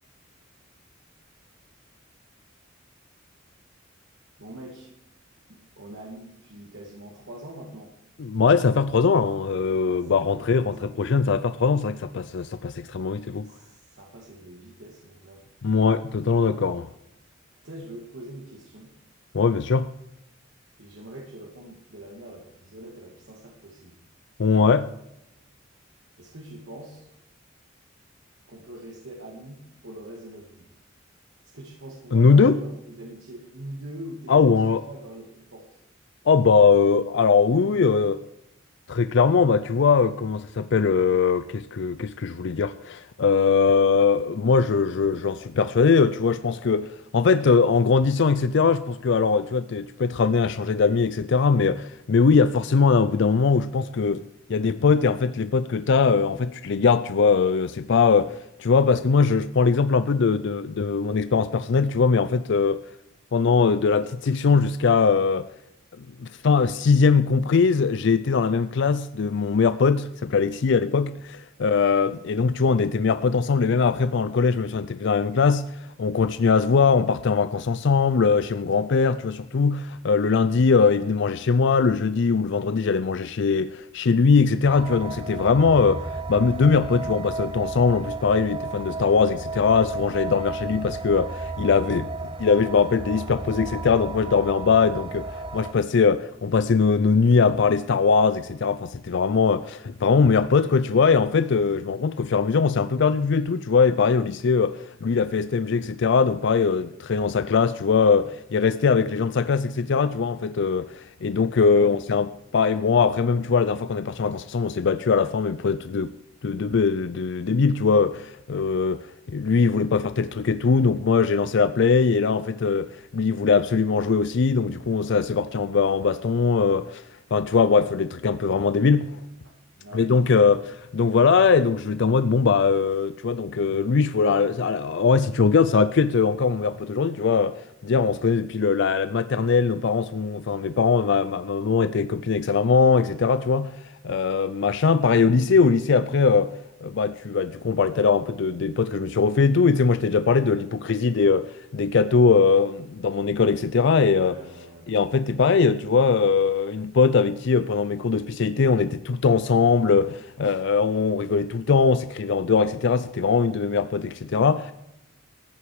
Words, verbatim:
Bon mec, on a mis depuis quasiment trois ans maintenant. Ouais, ça va faire trois ans, hein. Euh, bah, C'est rentrée, rentrée prochaine, ça va faire trois ans. C'est vrai que ça passe, ça passe extrêmement vite, c'est beau. ça passe avec une vitesse incroyable. Ouais, totalement d'accord. Tu sais, je veux te poser une question Ouais, bien sûr. et j'aimerais que tu répondes de la manière la plus honnête et la plus sincère possible. Ouais. Est-ce que tu penses qu'on peut rester amis pour le reste de notre vie? Est-ce que tu penses qu'on va Nous garder deux? vraiment des amitiés nous deux ou des Ah, ou amitiés en... vraiment vraiment plus fortes? Oh, bah, euh, alors oui, oui, euh, très clairement, bah, tu vois, euh, comment ça s'appelle, euh, qu'est-ce que, qu'est-ce que je voulais dire? Euh, moi, je, je- j'en suis persuadé, euh, tu vois, je pense que, en fait, euh, en grandissant, et cetera, je pense que, alors, tu vois, t'es- tu peux être amené à changer d'amis, et cetera, mais, mais oui, il y a forcément un, au bout d'un moment où je pense que il y a des potes, et en fait, les potes que tu as, en fait, tu te les gardes, tu vois, euh, c'est pas, euh, tu vois, parce que moi, je, je prends l'exemple un peu de, de, de mon expérience personnelle, tu vois, mais en fait, euh, pendant euh, de la petite section jusqu'à euh, fin sixième comprise, j'ai été dans la même classe de mon meilleur pote, qui s'appelait Alexis à l'époque. Euh, et donc, tu vois, on était meilleurs potes ensemble. Et même après, pendant le collège, même si on était plus dans la même classe, on continuait à se voir. On partait en vacances ensemble, euh, chez mon grand-père, tu vois, surtout. Euh, le lundi, euh, il venait manger chez moi. Le jeudi ou le vendredi, j'allais manger chez, chez lui, et cetera. Tu vois, donc c'était vraiment euh, bah, mes deux meilleurs potes, tu vois, on passait notre temps ensemble. En plus, pareil, lui était fan de Star Wars, et cetera. Souvent, j'allais dormir chez lui parce que euh, il avait. Il avait, je me rappelle, des lits superposés, et cetera. Donc moi, je dormais en bas. Et donc, euh, moi, je passais, euh, on passait nos, nos nuits à parler Star Wars, et cetera. Enfin, c'était vraiment, euh, vraiment mon meilleur pote, quoi, tu vois. Et en fait, euh, je me rends compte qu'au fur et à mesure, on s'est un peu perdu de vue et tout, tu vois. Et pareil, au lycée, euh, lui, il a fait S T M G, et cetera. Donc, pareil, euh, très dans sa classe, tu vois. euh, il restait avec les gens de sa classe, et cetera. Tu vois, en fait. euh, et donc, euh, on s'est un. Pareil, moi, après, même, tu vois, la dernière fois qu'on est parti en vacances ensemble, on s'est battu à la fin, mais pour être de, de, de, de, de- débiles, tu vois. Euh, lui, il voulait pas faire tel truc et tout. Donc, moi, j'ai lancé la play. Et là, en fait. euh, lui, il voulait absolument jouer aussi, donc du coup, ça s'est parti en, ba- en baston. euh, Enfin, tu vois, bref, les trucs un peu vraiment débiles. Mais Ouais. donc, euh, donc voilà, et donc je j'étais en mode, bon, bah, euh, tu vois, donc euh, lui, je, voilà, ça- en vrai, si tu regardes, ça aurait pu être encore mon meilleur pote aujourd'hui, tu vois. Dire, on se connaît depuis le- la, la maternelle, nos parents sont, enfin, mes parents, ma, ma- ma maman était copine avec sa maman, et cetera, tu vois. Euh, machin, pareil au lycée, au lycée, après, euh, euh, bah, tu, bah, du coup, on parlait tout à l'heure un peu de- des potes que je me suis refait et tout, et tu sais, moi, je t'ai déjà parlé de l'hypocrisie des, euh, des cathos euh, dans mon école, et cetera. Et, euh, Ouais, ouais, ouais. et en fait, c'est pareil, tu vois, euh, une pote avec qui, euh, pendant mes cours de spécialité, on était tout le temps ensemble, euh, on rigolait tout le temps, on s'écrivait en dehors, et cetera. C'était vraiment une de mes meilleures potes, et cetera.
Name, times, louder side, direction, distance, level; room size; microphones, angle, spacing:
voice 1, 4.4-4.9 5.5-7.9 9.8-11.0 12.8-12.9 13.4-15.4 16.4-16.6 17.6-18.9 20.8-24.0 26.2-27.1 28.5-30.7 31.4-35.7 71.5-71.7 108.2-108.3 111.7-112.0 129.4-130.0 154.0-154.9, right 1 dB, 75° right, 2.3 m, -43 dB
voice 2, 8.2-13.5 15.6-16.8 19.3-19.9 24.4-24.9 32.1-32.6 34.3-34.8 36.3-38.2 38.9-54.2 54.5-58.3 58.6-62.8 63.3-65.5 66.2-75.7 76.0-92.1 92.4-95.3 95.5-112.3 112.5-116.1 116.4-127.1 127.3-129.2 129.9-146.5 146.8-154.4 154.9-164.7, left 5 dB, 65° left, 0.4 m, -21 dB
sound 1, 84.6-95.7, right 3 dB, 25° right, 0.6 m, -33 dB
14.5 x 10.0 x 4.8 m
head